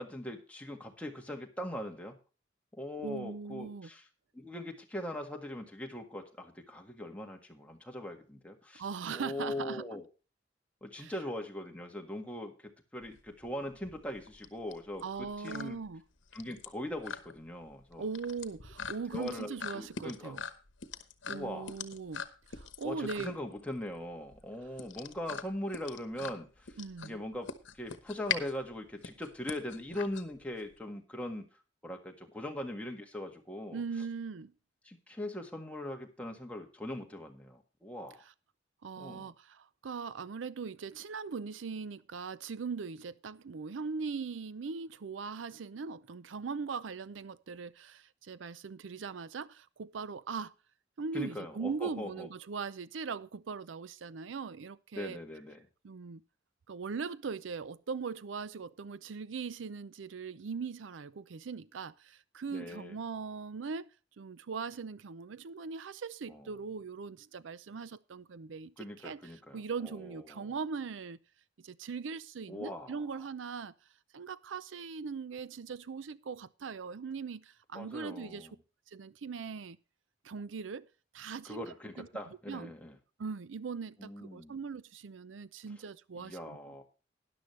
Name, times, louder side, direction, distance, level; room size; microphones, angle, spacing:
voice 1, 0.0-2.2 2.7-4.0 4.3-8.8 9.1-10.0 10.8-12.5 12.9-15.8 16.3-18.1 19.1-20.4 21.3-21.7 22.8-26.7 27.0-31.4 31.8-33.8 34.8-38.2 39.0-39.3 51.1-52.3 54.9-55.7 62.5-63.0 66.3-66.5 68.8-70.5 72.5-72.9 77.8-78.5 81.5-82.9 84.0-84.6 86.2-86.8, left 1 dB, 5° left, 1.7 m, -41 dB
voice 2, 3.0-3.9 8.8-9.8 11.0-11.1 15.0-16.0 18.0-20.4 21.3-23.4 26.8-27.2 33.7-34.5 38.2-38.3 38.8-50.5 51.0-55.2 55.8-56.2 56.7-63.9 64.2-71.2 71.6-73.7 74.1-78.5 78.9-79.8 80.2-80.9 81.1-81.7 82.0-82.1 82.5-82.7 83.2-86.6, right 5 dB, 75° right, 0.5 m, -40 dB
sound 1, 13.0-30.8, left 6 dB, 75° left, 1.1 m, -42 dB
13.0 x 11.0 x 3.2 m
head